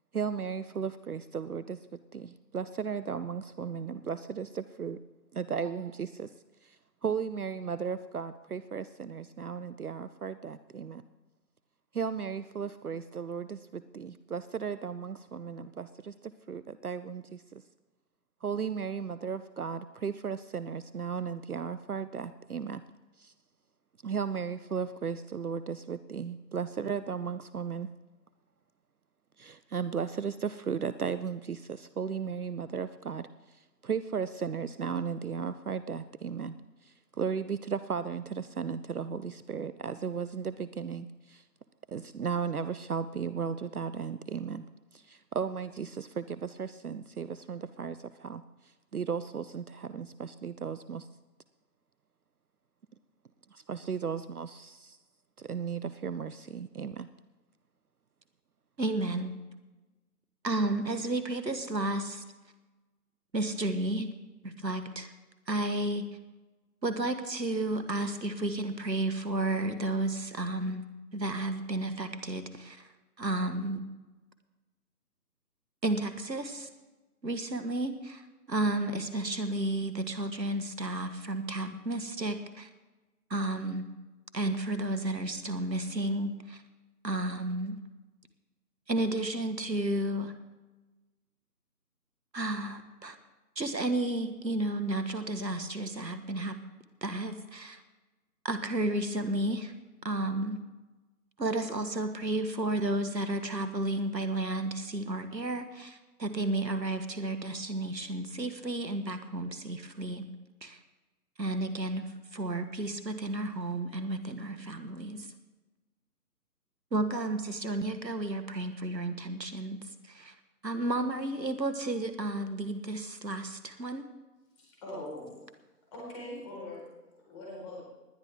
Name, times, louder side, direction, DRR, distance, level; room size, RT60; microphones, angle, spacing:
voice 1, 0.1-5.0 5.3-6.3 6.6-6.8 7.0-11.0 11.9-17.6 18.4-22.8 23.2-23.3 24.0-27.9 29.4-36.6 36.8-41.4 41.9-44.6 44.9-51.1 53.5-55.0 55.4-57.1, right 6 dB, 60° right, 14 dB, 0.6 m, -35 dB
voice 2, 58.8-59.3 60.4-62.2 63.3-64.1 64.4-65.1 65.5-66.1 66.8-70.8 71.1-72.9 73.2-73.8 75.8-76.7 77.2-78.2 78.5-82.7 83.3-83.9 84.3-86.6 87.0-87.8 88.9-90.3 92.3-93.2 93.5-96.6 97.0-97.8 98.4-99.7 100.0-100.6 101.4-110.2 110.6-110.8 111.4-115.3 116.9-119.8 120.0-120.3 120.6-124.0, right 2 dB, 85° right, 9 dB, 1.6 m, -32 dB
voice 3, 124.6-125.3 125.9-126.8 127.1-127.8, left 1 dB, 15° left, -3 dB, 4.4 m, -42 dB
19.5 x 11.5 x 3.5 m, 1.1 s
figure-of-eight pair, 150°, 50 cm